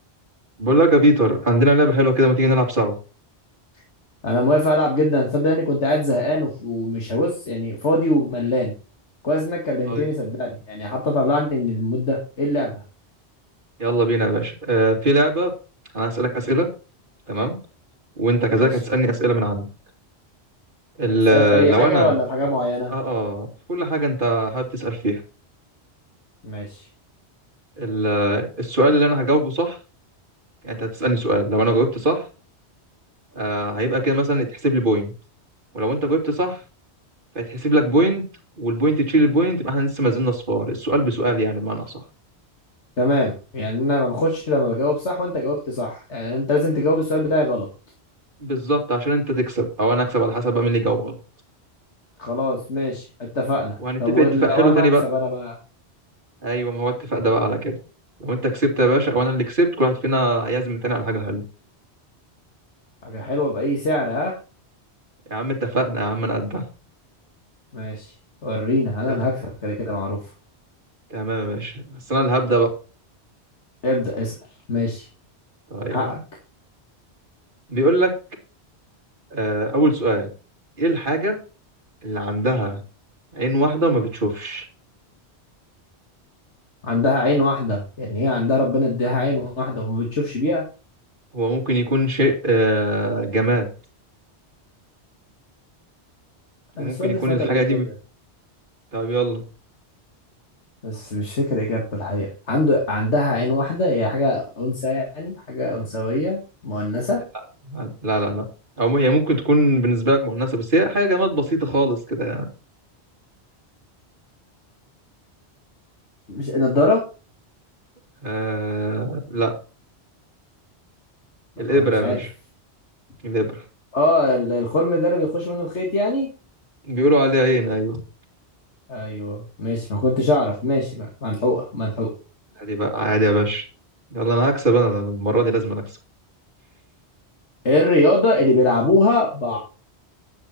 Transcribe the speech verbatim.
بقول لك يا بيتر، عندنا لعبة حلوة كده، ما تيجي نلعب سوا؟ انا موافق العب جدا. تصدق اني كنت قاعد زهقان و- ومش هبص، يعني فاضي وملان. كويس انك كلمتني، طيب. صدقني يعني حتى طلعني من المده. ايه اللعبه؟ يلا بينا يا باشا. آه في لعبة. أنا هسألك أسئلة. تمام. وأنت كذلك ماشي. هتسألني أسئلة من عندك. اسئله في ال- اي لو حاجه ولا أنا في حاجه معينه؟ آه آه في كل حاجة أنت حابب تسأل فيها. ماشي. ال- السؤال اللي أنا هجاوبه صح. يعني أنت هتسألني سؤال، لو أنا جاوبت صح آه هيبقى كده مثلا يتحسب لي بوينت. ولو أنت جاوبت صح فيتحسب لك بوينت، والبوينت تشيل البوينت، يبقى احنا لسه ما زلنا صفار، السؤال بسؤال يعني بمعنى صح. تمام، يعني انا ما باخدش لما بجاوب صح وانت جاوبت صح، يعني انت لازم تجاوب السؤال بتاعي غلط. بالظبط، عشان أنت تكسب أو أنا أكسب على حسب بقى مين اللي يجاوب غلط. خلاص ماشي، اتفقنا. طب وهنتفق اتفاق حلو ولو انا تاني اكسب بقى. انا بقى؟ ايوه، ما هو اتفق ده بقى على كده. لو انت كسبت يا باشا وانا اللي كسبت، كل واحد فينا هيعزم التاني على حاجه حلوه. حاجه حلوه باي سعر، ها؟ يا عم اتفقنا يا عم، انا قدها. ماشي، ورينا. انا اللي يلا. هكسب كده كده معروف. تمام يا باشا، بس انا اللي هبدا بقى. ابدا اسال. ماشي. طيب. حقك. بيقول لك آه اول سؤال: ايه الحاجه اللي عندها عين واحده وما بتشوفش؟ عندها عين واحدة؟ يعني هي عندها، ربنا اداها عين واحدة وما بتشوفش بيها؟ هو ممكن يكون شيء آه جماد. أنا وممكن السؤال ده يكون سألته الحاجه قبل دي. كده طب يلا. بس مش فاكر إجابته الحقيقة. عنده عندها عين واحدة، هي حاجة أنثى يعني، حاجة أنثوية مؤنثة؟ لا لا لا، او هي ممكن تكون بالنسبه لك مؤنثه، بس هي حاجه جماد بسيطه خالص كده يعني. مش نضارة؟ آه لا. أنا الابره مش يا باشا. عارف. الابره. اه، ال- الخرم ده اللي بيخش منه الخيط يعني؟ بيقولوا عليه عين، ايوه. ايوه ماشي، ما كنتش اعرف. ماشي، ملحوقة ملحوقة. عادي بقى، عادي يا باشا. يلا انا هكسب، انا المره دي لازم أنا اكسب. ايه الرياضة اللي بيلعبوها بعض؟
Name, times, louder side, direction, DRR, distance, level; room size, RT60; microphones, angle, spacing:
voice 1, 0.6-3.0 9.9-10.0 13.8-15.5 15.9-16.7 17.3-17.6 18.2-19.7 21.0-22.1 22.9-25.2 27.8-29.8 30.6-32.2 33.3-35.1 35.7-36.6 37.3-38.2 38.6-42.0 48.4-51.1 53.8-55.0 56.4-57.7 58.2-61.4 65.3-66.6 69.1-69.2 71.1-72.7 75.7-76.2 77.7-78.1 79.3-80.3 80.8-81.4 82.0-82.8 83.3-84.7 91.3-93.7 96.8-97.9 98.9-99.4 107.7-108.5 108.8-112.5 118.2-119.5 121.6-122.3 123.2-123.6 126.8-128.0 132.6-133.6 134.1-135.8, right 1 dB, 50° right, 1 dB, 2.8 m, -21 dB
voice 2, 4.2-8.7 9.2-12.8 18.5-18.7 21.3-22.9 26.4-26.9 43.0-47.7 52.2-55.6 63.0-64.3 67.7-68.1 68.4-70.3 73.8-74.3 74.7-75.1 75.9-76.2 86.8-90.6 96.8-97.9 100.8-107.2 116.3-117.0 121.7-122.2 123.9-126.3 128.9-132.1 137.6-139.6, left 1 dB, 85° left, 0 dB, 2.4 m, -22 dB
10.0 x 7.8 x 4.3 m, 0.34 s
omnidirectional pair, 1.1 m